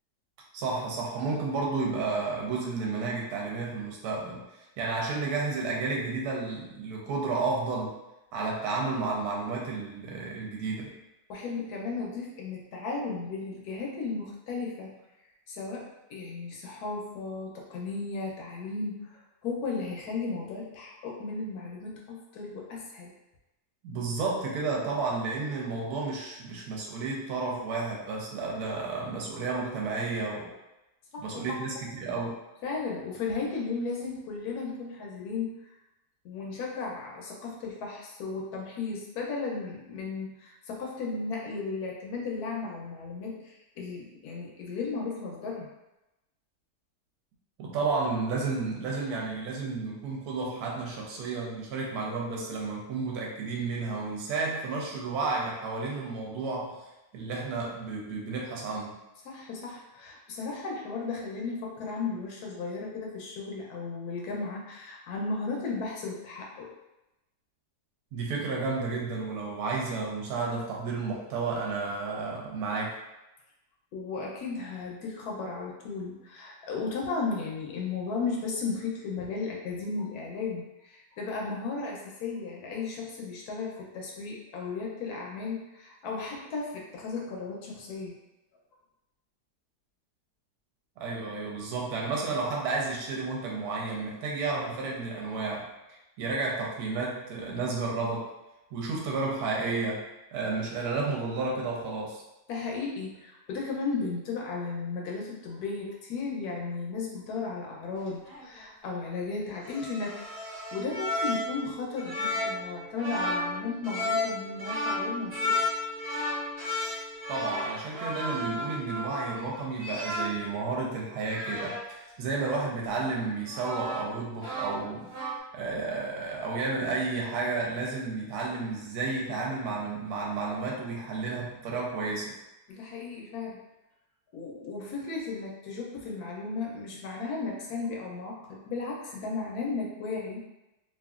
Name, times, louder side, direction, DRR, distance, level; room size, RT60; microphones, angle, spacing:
voice 1, 0.5-7.9 8.3-11.0 23.8-30.5 31.2-32.4 47.6-56.9 57.1-59.0 68.1-73.0 91.0-95.7 96.2-98.3 98.7-100.0 100.3-102.2 117.3-125.1 125.5-132.3, right 3 dB, 75° right, -2 dB, 1.1 m, -32 dB
voice 2, 11.3-14.9 15.5-23.1 31.1-31.8 32.6-35.5 36.2-45.7 59.2-66.7 73.9-88.1 102.5-115.6 132.7-133.6 134.3-140.4, left 4 dB, 75° left, -2 dB, 1.1 m, -35 dB
sound 1, 108.1-108.5 109.6-120.5 121.3-121.9 122.9-124.2 124.4-125.4, left 1 dB, 55° right, 0.7 m, -33 dB
2.9 x 2.5 x 2.3 m, 0.96 s
omnidirectional pair, 1.8 m